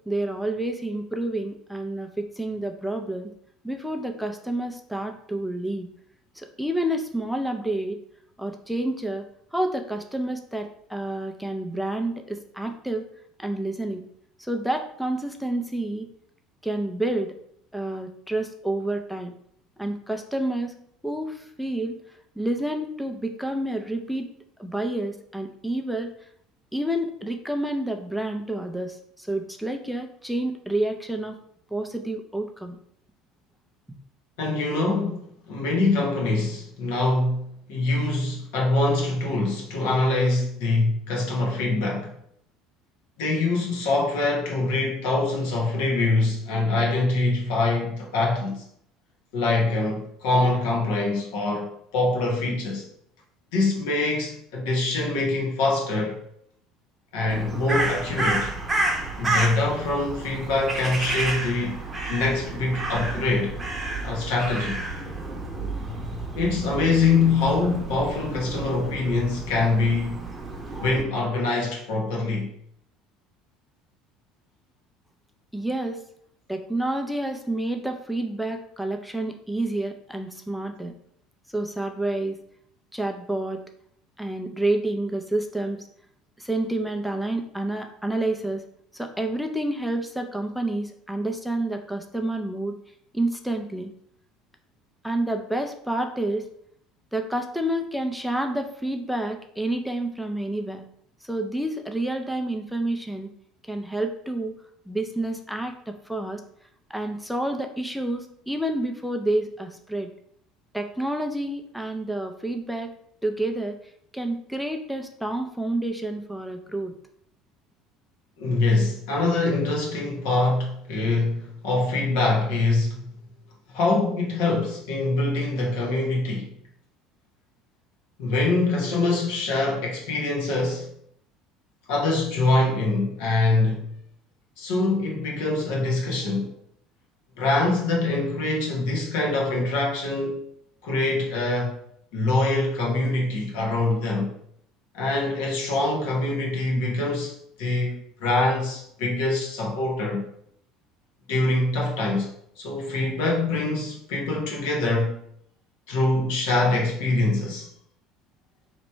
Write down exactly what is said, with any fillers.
They are always improving and uh, fixing the problems before the customers start to leave. So even a small update or change uh, how the customers that uh, can brand is active and listening. So that consistency can build uh, trust over time, and customers who feel listened to become a repeat buyers and even even recommend the brand to others. So it's like a chain reaction of positive outcome. And you know, many companies now use advanced tools to analyze the customer feedback. They use software to read thousands of reviews and identify the patterns like um, common complaints or popular features. This makes decision making faster and more accurate. Data from feedback can shape the next big upgrade or strategy. It's amazing how powerful customer opinions can be when organized properly. Yes, technology has made the feedback collection easier and smarter. So, surveys, chatbot, and rating systems, sentiment align ana- analysis. So, everything helps the companies understand the customer mood instantly. And the best part is the customer can share the feedback anytime from anywhere. So this real-time information can help to business act fast and solve the issues even before they are spread. Technology and the feedback together can create a strong foundation for a growth. Yes, another interesting part eh, of feedback is how it helps in building the community. When customers share experiences, others join in, and soon it becomes a discussion. Brands that encourage this kind of interaction create a loyal community around them, and a strong community becomes the brand's biggest supporter during tough times. So, feedback brings people together through shared experiences.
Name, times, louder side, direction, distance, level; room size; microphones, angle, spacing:
voice 1, 0.1-3.3 3.6-5.9 6.4-8.0 8.4-9.2 9.5-13.1 13.4-14.0 14.4-16.1 16.6-17.3 17.7-19.3 19.8-20.7 21.0-22.0 22.4-24.3 24.6-26.1 26.7-31.4 31.7-32.8 33.9-34.0 75.5-76.0 76.5-80.9 81.5-82.4 82.9-83.6 84.2-85.8 86.4-88.6 88.9-92.7 93.1-93.9 95.0-96.5 97.1-100.9 101.2-103.3 103.6-104.5 104.9-106.4 106.9-110.1 110.7-112.9 113.2-113.8 114.1-116.9, right 1 dB, ahead, 0.4 m, -29 dB
voice 2, 34.4-37.4 37.7-42.1 43.2-48.6 49.3-52.8 53.5-56.2 57.1-58.5 59.2-61.8 62.1-63.6 64.0-64.8 66.3-70.2 70.8-72.5 118.4-123.2 123.7-126.5 128.2-130.9 131.9-133.8 134.6-136.5 137.4-140.4 140.8-141.8 142.1-144.3 144.9-150.3 151.3-155.1 155.9-157.7, left 2 dB, 85° left, 1.2 m, -24 dB
Crow, 57.3-71.0, right 2 dB, 20° right, 0.8 m, -30 dB
3.1 x 3.0 x 4.4 m
supercardioid pair, 120°, 0 cm